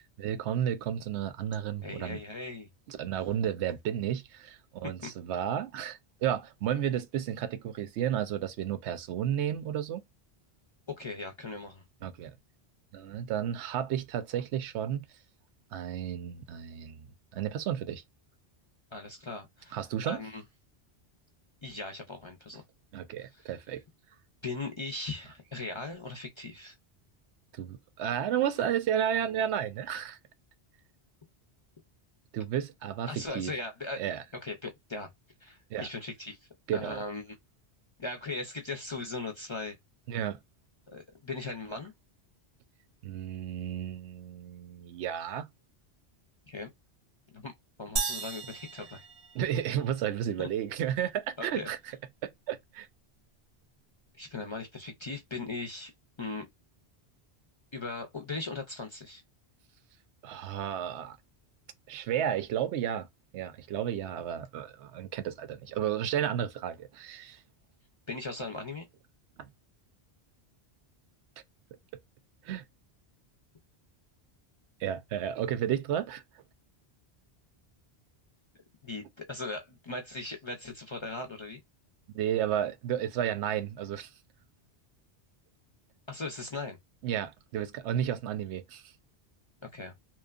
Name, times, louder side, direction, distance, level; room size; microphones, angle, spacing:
voice 1, 0.0-2.2 2.9-10.0 12.0-12.3 12.9-15.0 15.7-17.1 17.3-18.0 19.7-20.2 22.9-23.8 27.5-30.2 32.3-33.5 34.0-34.2 35.7-35.9 36.7-37.0 40.1-40.4 43.0-45.5 49.3-51.8 52.2-52.9 60.2-61.2 61.9-63.1 63.3-67.4 69.4-69.5 72.4-72.6 74.8-76.2 82.1-84.1 87.0-88.8, right 10 dB, 90° right, 0.9 m, -32 dB
voice 2, 1.8-2.7 4.8-5.1 10.9-11.8 18.9-20.4 21.6-22.6 23.2-23.5 24.4-26.7 33.1-34.0 34.4-35.1 35.4-37.4 38.0-39.8 40.9-41.9 46.5-46.7 47.3-47.5 47.8-49.0 50.4-50.5 51.4-51.7 54.1-55.9 56.2-56.4 57.7-59.2 68.1-68.9 78.8-81.6 86.1-86.8 89.6-89.9, left 3 dB, 40° left, 0.4 m, -39 dB
sound 1, 48.0-49.9, right 5 dB, 55° right, 0.4 m, -35 dB
3.0 x 2.1 x 2.3 m
omnidirectional pair, 1.1 m